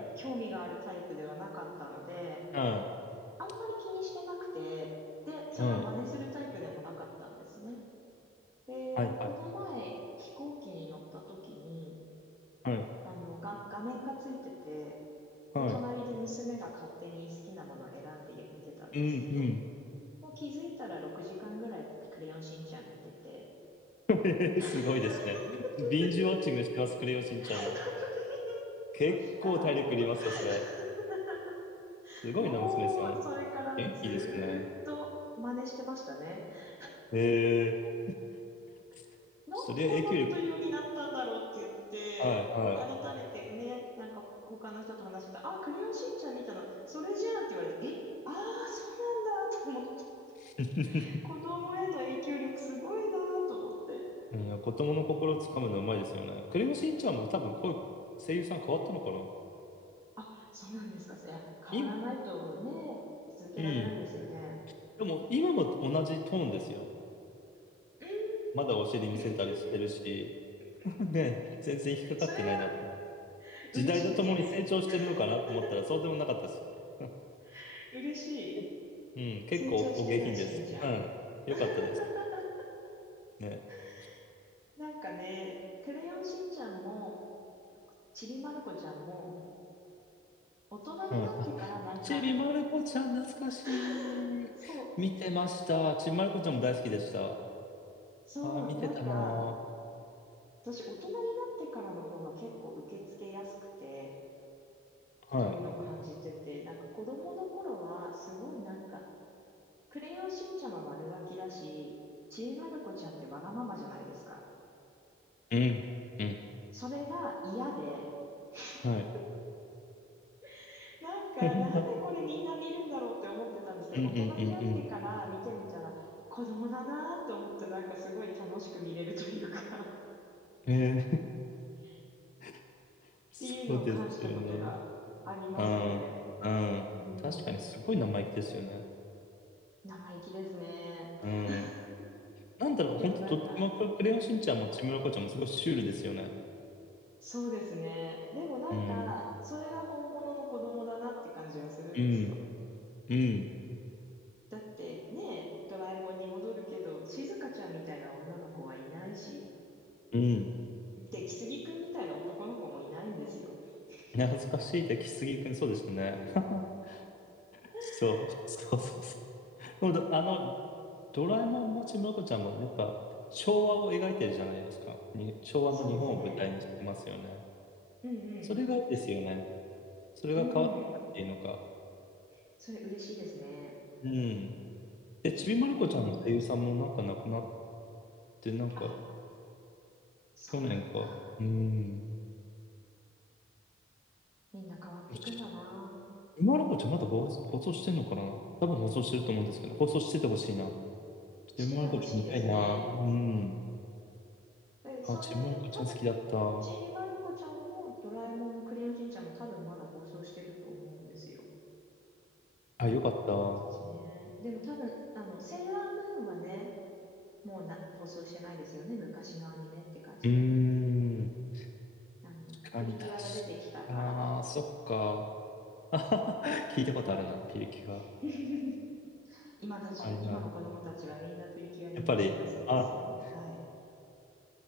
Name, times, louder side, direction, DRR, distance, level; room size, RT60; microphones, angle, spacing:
voice 1, 0.2-2.5 3.4-4.9 5.3-7.8 8.7-12.0 13.0-15.0 15.6-19.0 19.2-19.5 20.2-23.5 24.6-26.5 27.4-28.6 29.1-31.6 32.0-37.0 39.5-42.4 42.8-49.9 50.8-54.1 60.2-63.0 63.4-64.6 68.0-68.6 69.1-69.7 72.0-72.7 73.4-74.5 74.9-75.2 75.5-75.8 77.4-78.6 79.5-80.8 81.5-82.7 83.7-84.2 84.8-85.6 85.8-87.2 88.1-89.4 90.7-92.3 93.6-94.3 94.7-94.9 98.3-99.4 100.6-104.1 105.4-109.1 109.9-111.9 112.3-114.4 116.7-118.1 118.5-118.9 120.4-126.0 126.3-129.9 131.8-132.0 133.4-134.8 135.2-136.2 137.0-137.5 139.8-142.1 143.0-143.6 144.1-144.3 147.2-152.3 154.5-159.4 161.0-163.5 163.9-164.2 166.1-166.3 167.7-168.3 175.7-176.4 178.0-178.6 180.4-180.9 182.6-183.7 185.7-186.2 188.8-188.9 190.4-191.2 194.5-196.0 201.6-202.8 204.8-206.0 206.6-211.4 213.8-216.7 217.4-220.4 222.2-224.3 227.9-228.9 229.3-233.6, left 1 dB, 15° right, -3 dB, 1.4 m, -40 dB
voice 2, 2.5-2.9 5.6-5.8 9.0-9.3 12.6-12.9 15.5-15.8 18.9-19.6 24.1-27.7 28.9-29.1 29.4-30.6 32.2-33.2 33.8-34.6 37.1-37.7 39.7-40.3 42.2-42.8 50.4-51.1 54.3-57.8 58.2-59.3 61.7-61.9 63.6-64.0 65.0-66.9 68.6-70.3 70.8-71.4 71.6-72.7 73.7-76.6 77.0-77.1 79.2-80.5 80.8-81.1 81.5-81.9 83.4-83.6 91.1-91.7 92.0-97.3 98.4-99.5 105.3-105.5 115.5-115.8 116.2-116.4 118.8-119.0 121.4-121.9 123.9-124.8 130.7-131.2 132.4-132.6 133.7-134.7 135.6-136.0 136.4-136.9 137.2-138.8 141.2-141.7 142.6-146.3 148.7-149.1 151.9-152.3 153.1-153.5 160.1-160.5 164.1-167.0 167.6-169.1 169.6-170.5 171.1-172.9 173.3-177.4 178.5-179.4 180.2-180.7 181.2-181.6 184.0-184.5 185.2-187.4 188.4-188.9 190.5-191.1 191.4-192.0 195.1-195.3 196.4-200.7 201.6-203.6 205.0-206.7 212.8-213.6 220.2-221.3 221.5-221.7 222.7-223.4 223.9-225.3 225.9-228.0 230.0-230.5 232.1-232.3 232.7-232.9 233.2-233.3, left 3 dB, 45° left, 6 dB, 0.4 m, -32 dB
11.0 x 6.5 x 4.7 m, 2.9 s
head